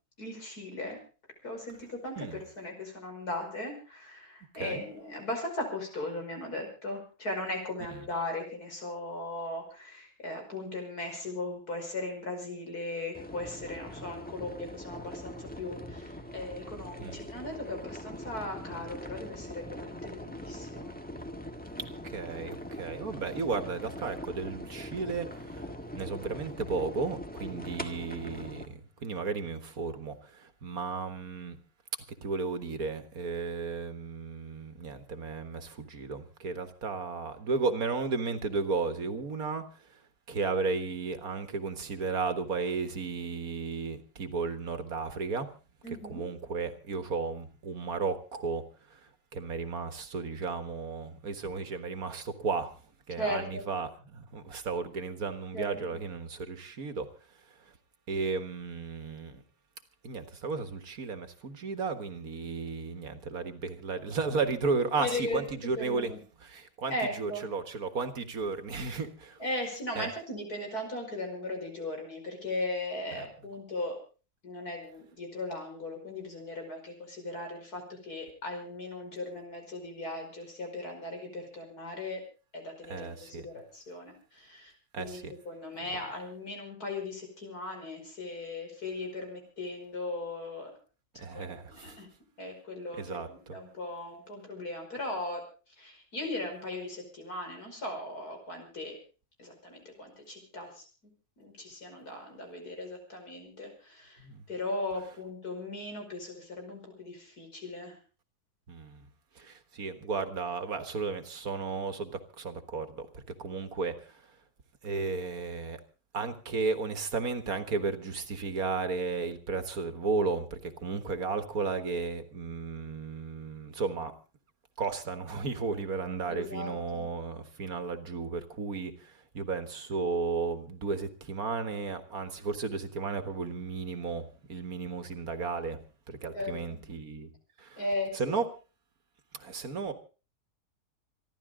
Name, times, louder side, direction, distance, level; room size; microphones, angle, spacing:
voice 1, 0.2-1.0 1.4-20.9 45.8-46.2 53.2-53.6 55.5-55.8 65.0-66.2 66.9-67.5 69.4-74.0 74.4-82.2 82.5-83.1 83.4-84.7 85.0-90.7 91.1-92.1 92.4-95.4 95.8-99.0 99.4-100.8 101.4-107.9 126.3-127.0 136.3-136.8 137.8-138.4, left 2 dB, 70° left, 5.8 m, -38 dB
sound 1, 13.1-28.7, equal, 5° left, 1.4 m, -42 dB
voice 2, 21.8-25.7 26.0-31.6 32.2-39.6 39.9-40.0 40.3-45.5 46.0-48.6 48.9-52.8 53.1-57.1 58.1-59.4 60.0-69.4 70.0-70.1 73.2-73.3 82.8-83.5 84.9-85.3 85.9-86.0 91.1-92.0 93.0-93.6 104.2-104.4 108.7-109.1 109.4-114.2 114.8-115.8 116.1-124.1 124.8-135.8 136.1-137.3 137.6-137.8 138.1-138.4 139.3-139.9, right 4 dB, 65° right, 2.1 m, -34 dB
26.5 x 12.0 x 3.8 m
omnidirectional pair, 1.7 m